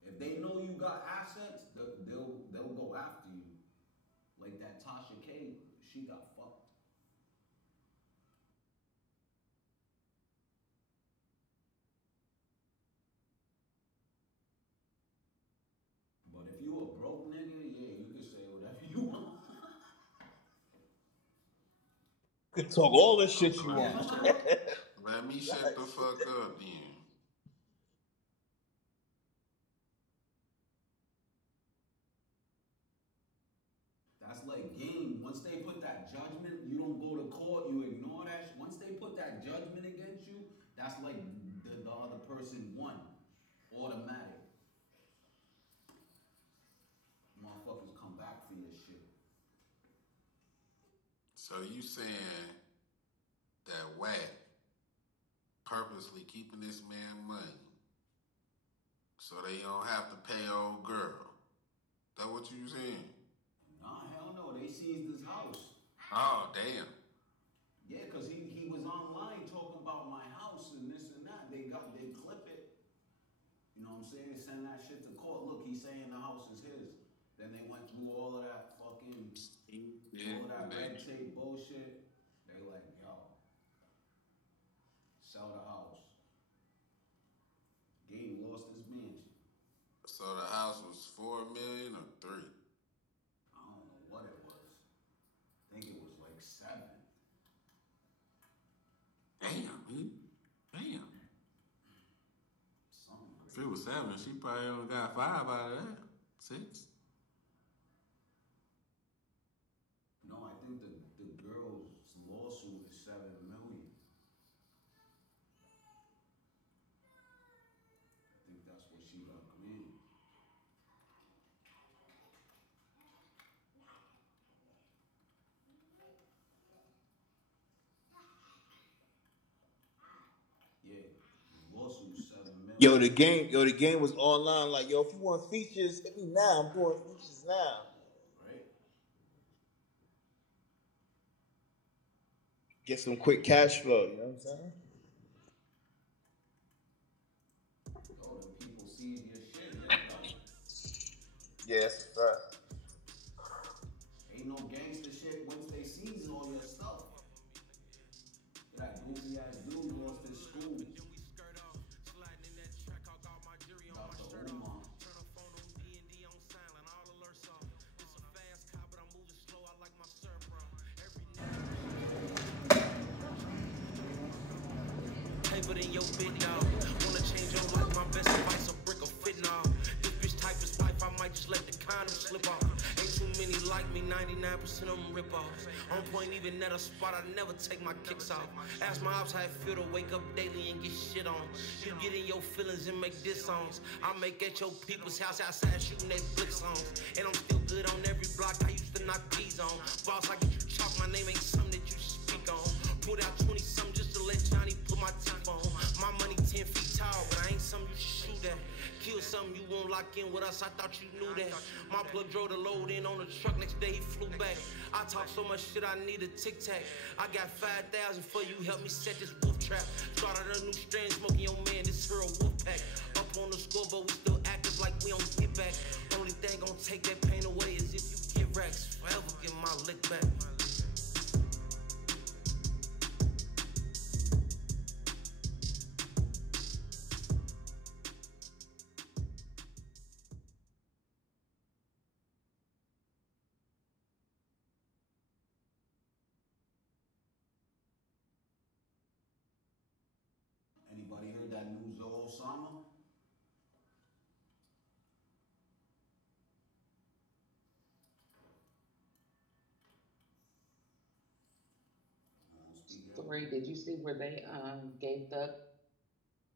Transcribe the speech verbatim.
If they know you got assets, they'll they'll, they'll go after you. Like that Tasha K, she got fucked. But if you a broke nigga, yeah, you can say whatever you want. You can talk all the shit you want. Let me shut the fuck up, then. That's like game. Once they put that judgment, you don't go to court, you ignore that shit. Once they put that judgment against you, that's like the, the other person won. Automatic. Motherfuckers come back for your shit. So you saying that Wack purposely keeping this man money so they don't have to pay old girl? That what you saying? Nah, hell no. They seized his house. Oh, damn. Yeah, because he, he was online talking about my house and this and that. They got, they clip it. You know what I'm saying? Send that shit to court. Look, he's saying the house is his. Then they went through all of that fucking, yeah, all of that red tape bullshit. They like, yo, sell the house. Game lost his mansion. So the house was four million or three? I don't know what it was. I think it was like seven. Damn, man. Damn. Something if it was seven, she probably only got five out of that. Six. No, I think the, the girl's lawsuit is seven million. I think that's what she got granted. Yeah, the lawsuit is seven million. Yo, the game, yo, the game was online. Like, yo, if you want features, hit me now. I'm doing features now. Get some quick cash flow, you know what I'm saying? Oh, the people see your shit. Yes, right. Ain't no gangster shit once they seize all your stuff. That goofy ass dude lost his school. Doctor Umar. Paper than your big dog. Wanna change your life? My best advice: a brick of fitness. This bitch type is life. I might just let the condom slip off. Ain't too many like me. ninety-nine percent of them rip offs. On point, even at a spot, I never take my kicks off. Ask my ops how it feel to wake up daily and get shit on. You get in your feelings and make diss songs. I make at your people's house outside shooting they blitz songs. And I'm still good on every block. I used to knock P's on. Boss, I get you chalk. My name ain't something that you should speak on. Put out twenty something just to let Johnny put my teeth on. My money ten feet tall, but I ain't something you shoot at. Kill something you won't lock in with us, I thought you knew that. My plug drove the load in on the truck, next day he flew back. I talk so much shit, I need a tic-tac. I got five thousand for you, help me set this wolf trap. Started a new strand, smoking your man, this here a wolf pack. Up on the scoreboard, we still actors like we don't get back. Only thing gon' take that pain away is if you get racks. Forever get my lick back. Anybody heard that news of Osama? Three, did you see where they um gave Thug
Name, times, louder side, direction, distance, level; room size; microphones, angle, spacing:
voice 1, 0.0-3.5 4.4-6.6 16.2-20.4 20.7-20.8 23.7-24.4 34.2-43.1 43.5-44.4 44.9-45.1 45.9-46.0 47.3-49.0 63.6-66.2 67.8-72.6 73.8-76.9 77.4-79.4 80.2-82.0 82.4-83.3 85.2-86.1 88.1-89.3 93.5-94.8 95.7-97.0 101.8-102.0 102.9-103.6 110.2-113.9 114.9-115.1 115.6-116.1 117.0-120.6 120.9-121.4 121.6-122.6 122.9-123.4 123.7-124.2 124.5-124.8 125.7-126.2 126.6-126.9 128.1-128.9 130.0-130.3 130.6-132.8 135.0-135.1 136.3-136.8 137.1-137.3 137.7-138.0 138.3-138.9 145.3-145.5 148.1-150.3 154.1-157.1 157.6-160.9 162.4-162.7 163.5-164.8 168.1-168.4 168.7-168.8 171.7-172.4 250.8-252.8 258.3-258.6 259.8-259.9 262.3-263.4, equal, 65° left, 2.8 m, -47 dB
voice 2, 22.5-23.9 24.2-24.7 25.5-25.7 132.8-137.2 137.4-137.8 142.9-144.7 149.9-150.3 150.7-150.9 151.7-152.4 153.4-153.7, left 3 dB, 30° left, 0.5 m, -29 dB
voice 3, 23.4-24.3 24.7-27.0 51.4-52.6 53.7-54.4 55.7-57.7 59.2-61.3 62.2-63.1 66.1-66.9 79.4-81.1 90.0-92.5 99.4-100.1 100.7-101.1 103.4-106.0 106.4-106.8, left 3 dB, 90° left, 1.0 m, -41 dB
voice 4, 147.9-148.3 149.0-149.1 149.5-151.7 152.1-152.2 152.7-154.3 156.5-158.3 158.5-158.9 159.2-164.7 165.0-172.0 172.3-172.5 172.8-240.4, right 4 dB, 60° right, 0.6 m, -37 dB
sound 1, 171.4-178.7, right 1 dB, 15° left, 1.3 m, -37 dB
voice 5, 262.9-265.5, right 1 dB, 15° right, 1.1 m, -41 dB
10.0 x 8.2 x 5.0 m
head